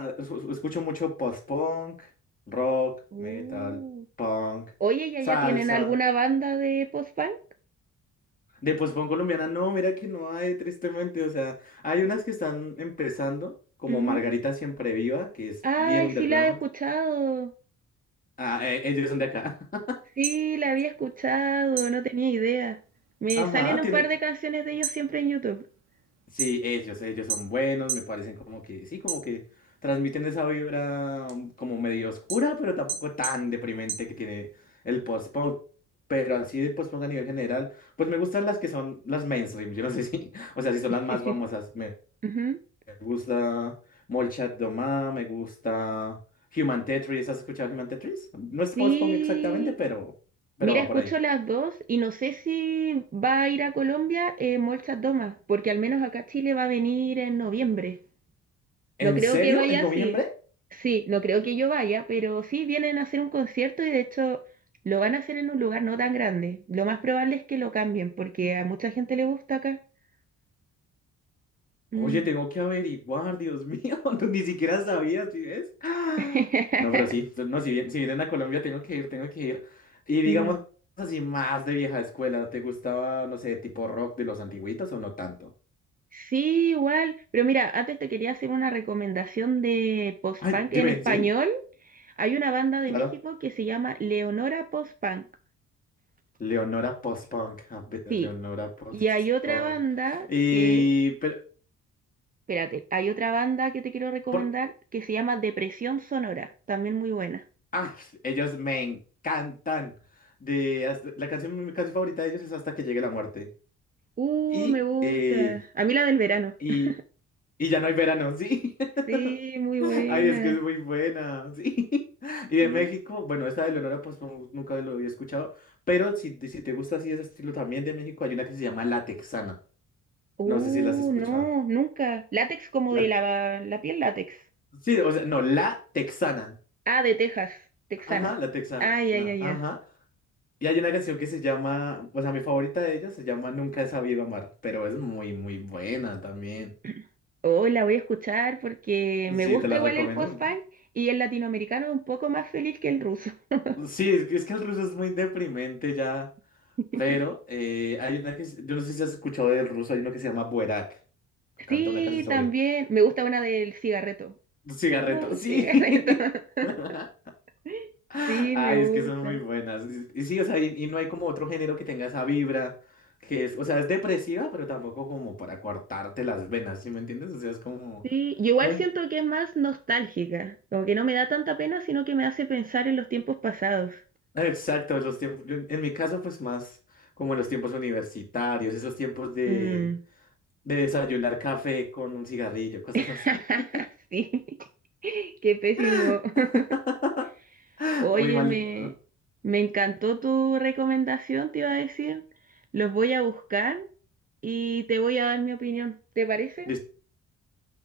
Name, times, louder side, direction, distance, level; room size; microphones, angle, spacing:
voice 1, 0.0-1.9 2.5-2.9 3.2-3.8 4.2-4.6 5.3-5.9 8.6-13.5 13.8-16.6 18.4-20.0 23.4-24.0 26.3-29.4 29.8-34.5 34.8-35.5 36.1-41.9 43.0-43.7 44.1-46.2 46.5-50.1 50.6-51.1 59.0-60.3 71.9-76.4 76.8-79.6 80.1-80.6 81.0-85.5 90.4-91.3 92.9-93.1 96.4-99.0 99.5-99.7 100.3-101.4 104.3-104.5 107.7-109.0 109.2-109.9 110.4-113.5 114.5-114.7 115.0-115.5 116.6-116.9 117.6-119.3 119.8-125.5 125.9-129.6 130.5-131.1 131.3-131.4 132.9-133.0 134.8-136.5 138.1-138.9 139.1-139.8 140.6-146.7 149.3-150.4 153.8-156.3 157.0-160.9 161.7-162.5 164.7-166.0 166.6-167.1 168.1-172.7 173.2-178.0 178.6-178.8 184.3-186.8 187.2-189.9 190.7-193.2 195.8-196.1 196.9-197.3 197.8-198.9 206.7-206.8, left 3 dB, 30° left, 2.1 m, -29 dB
voice 2, 3.1-4.1 4.8-7.4 13.9-14.3 15.6-17.5 20.2-22.8 23.2-25.6 41.1-41.4 42.2-42.6 48.8-49.7 50.6-58.0 59.0-60.2 60.7-64.4 64.9-69.8 71.9-72.3 76.2-77.0 80.3-80.6 86.1-95.2 98.1-98.3 98.9-100.3 100.5-100.9 102.5-107.4 114.2-117.0 119.1-120.6 122.6-122.8 130.4-134.4 136.9-137.6 137.9-138.3 138.8-139.6 146.8-147.0 147.4-150.6 151.0-153.8 156.8-157.0 161.7-164.3 164.9-166.7 167.7-167.9 168.3-169.4 178.0-184.0 189.5-190.0 192.9-193.9 194.1-194.7 195.0-196.6 198.0-198.9 199.4-202.2 202.7-203.9 204.4-206.7, right 6 dB, 30° right, 0.5 m, -27 dB
sound 1, 20.0-21.4 21.7-23.5 23.8-24.3 24.7-26.9 27.3-28.1 28.5-29.7 30.2-34.7, right 8 dB, 60° right, 1.2 m, -34 dB
5.8 x 3.7 x 5.2 m
cardioid pair, 90°, 30 cm